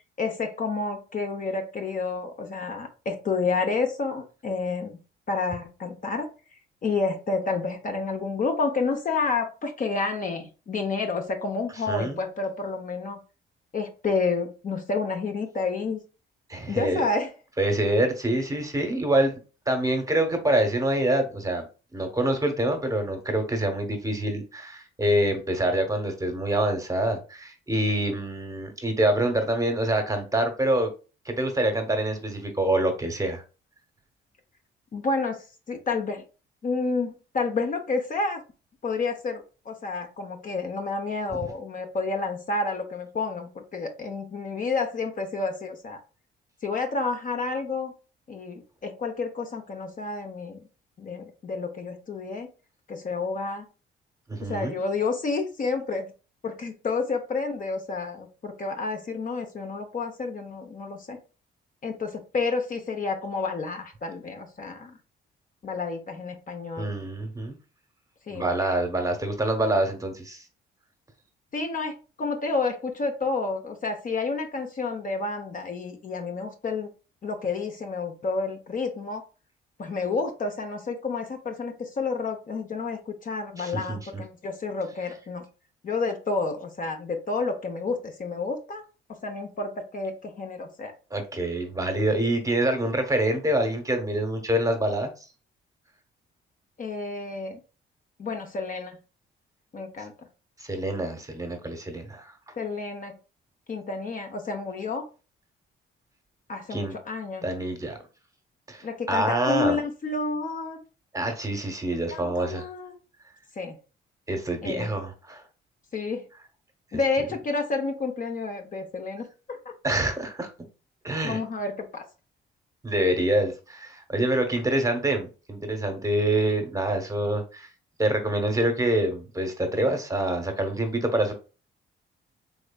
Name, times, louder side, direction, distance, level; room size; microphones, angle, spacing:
voice 1, 0.2-5.0 5.3-6.3 6.8-13.2 13.7-16.0 16.7-17.3 34.9-36.2 36.6-38.4 38.8-46.0 46.6-47.9 48.3-50.6 51.0-52.5 52.9-53.6 54.5-56.1 56.4-61.2 61.8-64.9 65.6-67.0 68.3-68.4 71.5-76.9 77.2-79.2 79.8-85.4 85.8-88.8 89.2-90.9 96.8-97.6 98.2-99.0 99.7-100.1 102.6-103.2 103.7-105.1 106.5-107.5 108.8-110.8 112.1-113.0 113.6-113.8 114.6-114.9 115.9-116.2 116.9-119.6 121.2-122.1, left 4 dB, 40° left, 0.7 m, -30 dB
voice 2, 11.9-12.2 16.5-17.0 17.6-19.4 19.7-21.7 21.9-30.9 31.2-33.4 41.3-41.5 54.3-54.8 66.8-67.6 68.3-70.4 83.6-84.2 91.1-95.1 100.6-102.3 106.7-106.9 107.4-108.0 108.7-109.8 111.1-112.7 114.3-115.4 119.8-120.5 121.0-121.4 122.8-127.7 128.0-131.3, right 1 dB, 15° right, 0.9 m, -26 dB
3.6 x 3.2 x 2.2 m
cardioid pair, 90°, 20 cm